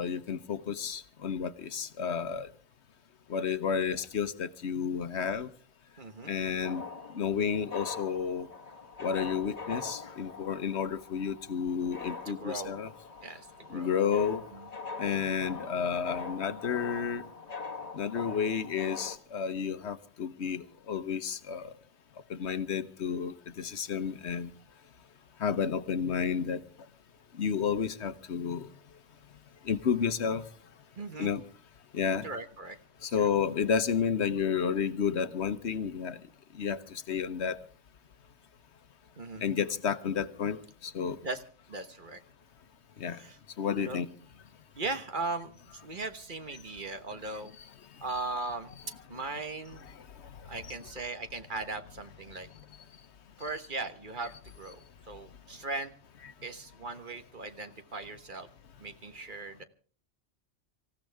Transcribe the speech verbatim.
Uh, you can focus on what is uh, what is what are the skills that you have, Mm-hmm. and knowing also what are your weakness in for in order for you to To improve grow. yourself, Yes, to grow. grow. And uh, another another way is uh, you have to be always uh, open-minded to criticism, and have an open mind that you always have to improve yourself, you Mm-hmm. know. Yeah. Correct, correct. That's right. So it doesn't mean that you're already good at one thing. You, ha- you have to stay on that Mm-hmm. and get stuck on that point. So That's that's correct. yeah. So what do you So think? yeah, um, so we have same idea. Although, um, mine, I can say I can add up something like first, yeah, you have to grow. So strength is one way to identify yourself, making sure that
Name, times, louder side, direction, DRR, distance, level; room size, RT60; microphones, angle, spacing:
voice 1, 0.0-2.5 3.3-5.5 6.3-6.8 7.1-8.5 9.0-12.9 13.7-14.4 15.0-17.2 17.9-21.7 22.3-24.5 25.4-26.6 27.4-28.7 29.6-30.4 31.2-31.4 31.9-32.3 33.0-36.2 36.6-37.6 39.4-41.2 43.0-43.2 43.6-44.1 49.8-49.9 50.5-50.9 56.2-56.3, left 7 dB, 70° left, 13 dB, 1.2 m, -31 dB
voice 2, 6.0-6.3 12.3-12.8 13.2-13.9 14.5-14.6 31.0-31.3 32.2-32.8 33.1-33.3 39.2-39.4 41.2-41.4 41.7-42.2 43.2-43.4 43.8-44.0 44.8-45.5 45.8-47.5 48.0-48.7 49.1-49.8 50.5-52.5 53.4-54.8 55.1-55.9 56.4-58.5 58.8-59.6, right 3 dB, 45° right, 9 dB, 1.4 m, -38 dB
sound 1, 6.6-19.2, left 4 dB, 35° left, 1.5 m, -43 dB
26.0 x 15.5 x 3.5 m, 0.41 s
omnidirectional pair, 1.2 m